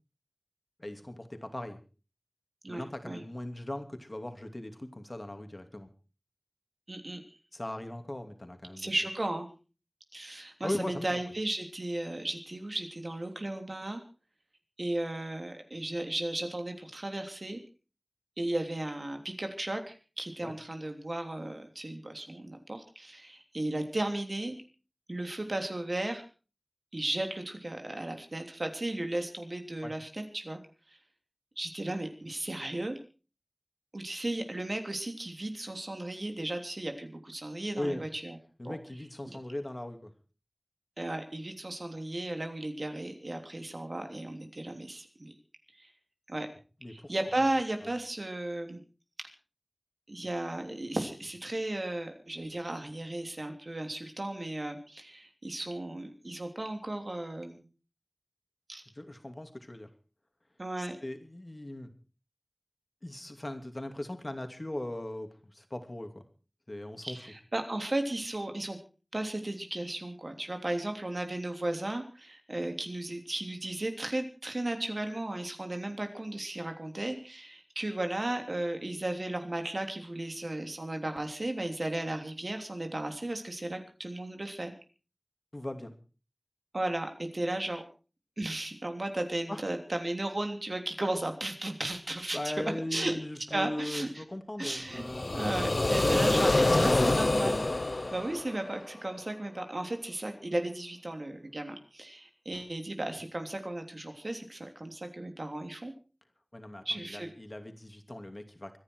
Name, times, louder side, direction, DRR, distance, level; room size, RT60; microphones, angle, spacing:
voice 1, 0.8-1.8 2.7-5.9 7.5-8.9 10.6-11.2 20.4-20.6 29.8-29.9 37.8-38.0 38.6-40.1 46.8-47.1 58.9-59.9 60.8-61.9 63.0-66.1 66.7-67.2 85.5-85.9 89.5-89.6 92.3-95.4 96.7-97.2 106.5-108.8, left 1 dB, 45° left, 7 dB, 2.7 m, -39 dB
voice 2, 2.6-3.2 6.9-7.2 8.7-9.5 10.1-14.0 14.8-17.6 18.4-24.6 25.1-26.2 26.9-30.6 31.6-33.0 33.9-38.4 38.6-38.7 39.3-39.4 41.0-45.3 45.8-45.9 46.3-46.5 46.9-48.8 50.1-57.6 58.7-58.8 60.6-61.0 67.0-68.8 69.1-84.7 86.7-87.8 88.4-92.5 92.9-93.2 93.5-94.2 94.6-95.1 95.3-97.7 98.1-105.9 106.8-107.3, right 1 dB, 70° right, 5 dB, 3.2 m, -35 dB
sound 1, 94.9-98.9, left 2 dB, 80° left, 0.9 m, -26 dB
24.5 x 10.5 x 4.7 m, 0.37 s
wide cardioid pair, 45°, 0 cm